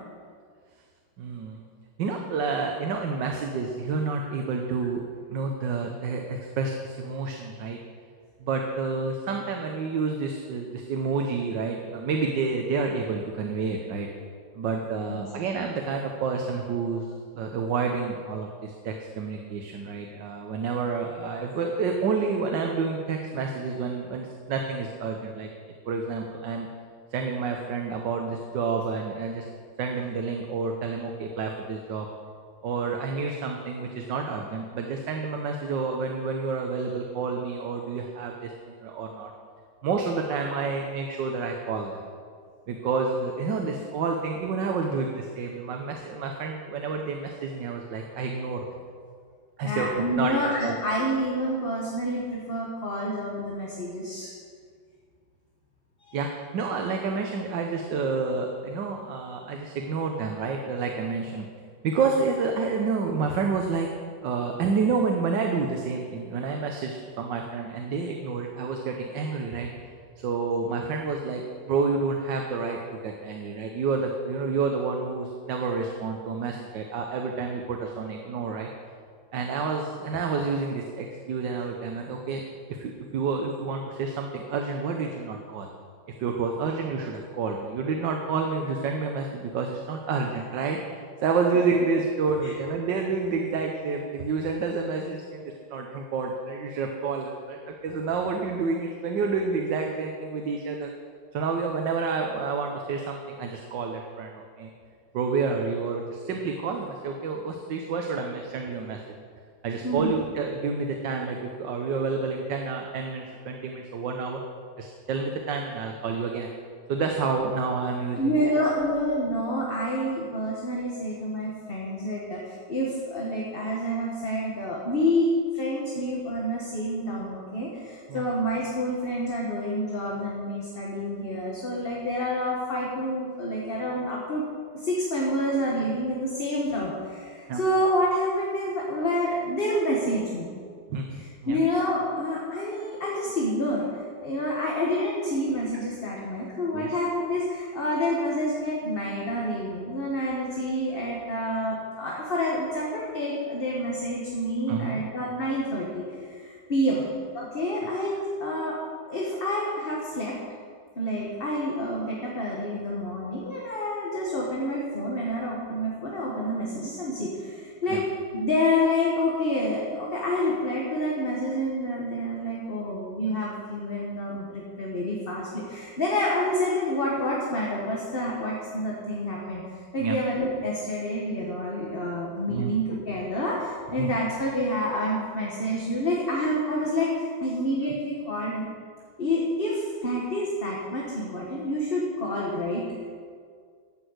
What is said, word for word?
Mm. You know, la- you know, in messages, you're not able to know the e- express this emotion, right? But uh, sometime when we use this uh, this emoji, right? Uh, maybe they they are able to convey it, right? But uh, again, I'm the kind of person who's uh, avoiding all of this text communication, right? Uh, whenever, uh, if, if only when I'm doing text messages, when when s- nothing is urgent, like if, for example, I'm sending my friend about this job, and I just send him the link or tell him, okay, apply for this job, or I need something which is not urgent, but just send him a message, or when when you are available, call me, or do you have this thing or or not. Most of the time, I make sure that I call them, because uh, you know, this call thing. Even I was doing the same. My message, my friend, whenever they message me, I was like, I ignore them. I say, okay, it's And you not know, uh, urgent. I even personally prefer calls over the messages. Yeah, no, uh, like I mentioned, I just uh, you know, uh, I just ignored them, right? Uh, like I mentioned, because uh, I don't know, my friend was like, uh, and you know, when when I do the same thing, when I message from my friend and they ignore it, I was getting angry, right? So my friend was like, bro, you don't have the right to get angry, right? You are the, you know, you're the one who's never respond to a message, right? Uh, every time you put us on ignore, right? And I was and I was using this excuse and every time, like, okay, if you if you were if you want to say something urgent, why did you not call me? If it was urgent, you should have called me. You did not call me to send me a message because it's not urgent, right? So I was using this tone with them, and they're doing the exact same thing. You sent us a message saying it's not important, right? You should have called us, right? Okay, so now what you're doing is, when you're doing the exact same thing with each other. So now we are, whenever I, I want to say something, I just call that friend. Okay, bro, where are you? Or just simply call them. I say, okay, what's this? Why should I me- send you a message? I just call you, Hmm. t- give me the time. Like, if are you available in ten, uh, ten minutes or twenty minutes or one hour, just tell me the time and I'll call you again. So that's how now I'm using You this. know, no, no. I personally say to my friends that uh, if, uh, like, as I have said, uh, we friends live in the same town, okay? Yeah. So my school friends are doing jobs and me studying here. So, like, there are uh, five to, uh, like, around up to six members are living in the same town. Yeah. So, what happened is, where they'll message me, Yeah. you know, uh, I'll I'll just ignore. You know, I, I didn't see messages that much. So what Yes. happened is, uh, they'll message me at night or evening. So then I'll see at, uh, uh, for example, take they message me Mm-hmm. at uh, nine thirty p m. Okay, I'll uh, if I have slept, like, I'll uh, get up early in the morning and I just open my phone. Whenever I open my phone, I open the messages and see. Yeah. Like, they're like, okay, okay, I'll reply to that message, and uh, they're like, oh, you have given the reply very fastly. Then I, I said, like, what what's matter? What's the what's the thing happened? Like, Yeah. they were like, yesterday we were all uh, Yeah. meeting together, and Mm-hmm. that's why we have I have messaged you. Like, I have I was like, I immediately called him. I- If that is that much important, you should call, right?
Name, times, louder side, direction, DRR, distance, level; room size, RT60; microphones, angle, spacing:
voice 1, 1.2-1.6 2.0-5.0 5.3-7.8 8.4-14.1 14.5-17.1 17.3-25.5 25.9-26.7 27.1-29.5 29.8-32.1 32.6-39.3 39.8-42.0 42.7-48.7 49.6-50.7 56.1-56.3 56.5-61.5 61.8-63.9 64.2-69.7 70.2-78.7 79.3-82.4 82.7-85.7 86.2-100.9 101.3-104.7 105.1-109.0 109.6-114.4 114.8-116.5 116.9-118.7 128.1-128.2 137.5-137.6 140.9-141.6 146.7-146.9 154.7-155.0 157.0-157.1 167.9-168.0 180.0-180.2 182.5-182.7 184.0-184.1, right 4 dB, 75° right, 2 dB, 1.5 m, -29 dB
voice 2, 49.6-54.3 56.0-56.2 92.4-92.6 109.8-110.1 118.2-125.3 125.5-134.4 134.7-140.5 141.2-157.1 157.3-158.8 159.1-160.4 161.0-168.0 168.3-188.7 189.2-193.0, equal, 30° left, -3 dB, 1.5 m, -28 dB
12.5 x 6.4 x 7.9 m, 2.1 s
omnidirectional pair, 2.0 m